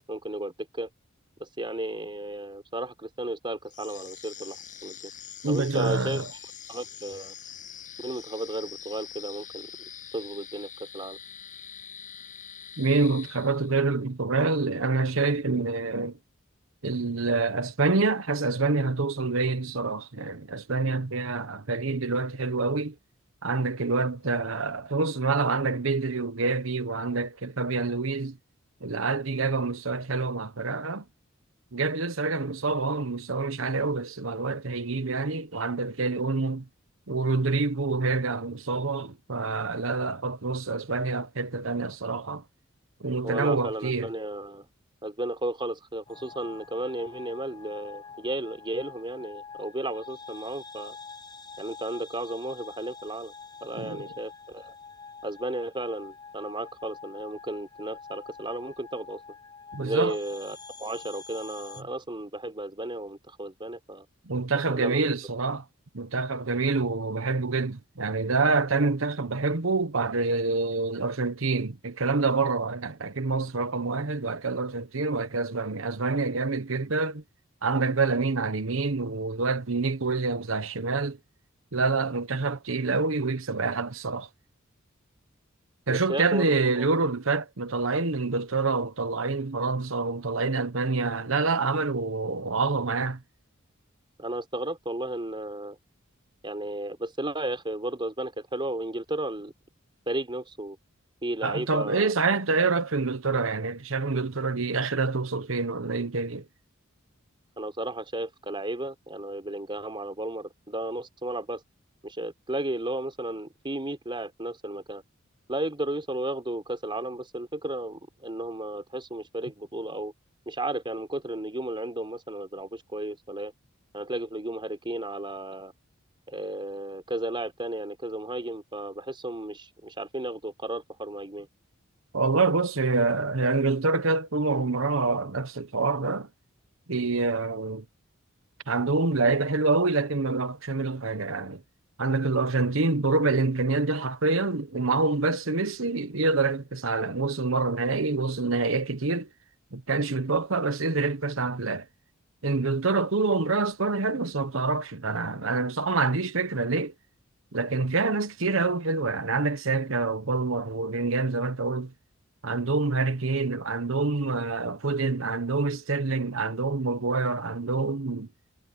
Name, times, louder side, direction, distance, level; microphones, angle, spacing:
voice 1, 0.1-0.9 1.4-4.6 4.8-5.1 5.5-6.2 6.7-7.3 8.0-11.2 43.2-44.7 45.0-51.0 51.6-53.3 53.6-54.8 55.2-59.2 59.8-64.1 64.7-65.1 85.9-87.1 94.2-95.8 96.4-99.5 100.1-100.8 101.2-102.1 107.6-111.6 112.0-115.0 115.5-120.1 120.5-123.5 123.9-125.7 126.3-131.5, right 1 dB, 25° right, 4.0 m, -34 dB
sound 1, 3.7-13.9, left 9 dB, 40° left, 7.8 m, -44 dB
voice 2, 5.4-6.3 12.8-16.2 16.8-22.9 23.4-28.4 28.8-31.0 31.7-36.7 37.1-42.4 43.0-44.1 53.8-54.0 59.7-60.2 64.3-65.6 65.9-77.2 77.6-81.2 81.7-84.3 85.9-93.2 101.4-106.4 132.1-136.3 136.9-137.8 138.7-141.6 142.0-149.3 149.7-151.8 152.4-156.9 157.5-161.9 162.4-168.3, right 3 dB, 70° right, 1.1 m, -26 dB
sound 2, 46.1-61.8, left 5 dB, 20° left, 1.4 m, -46 dB
head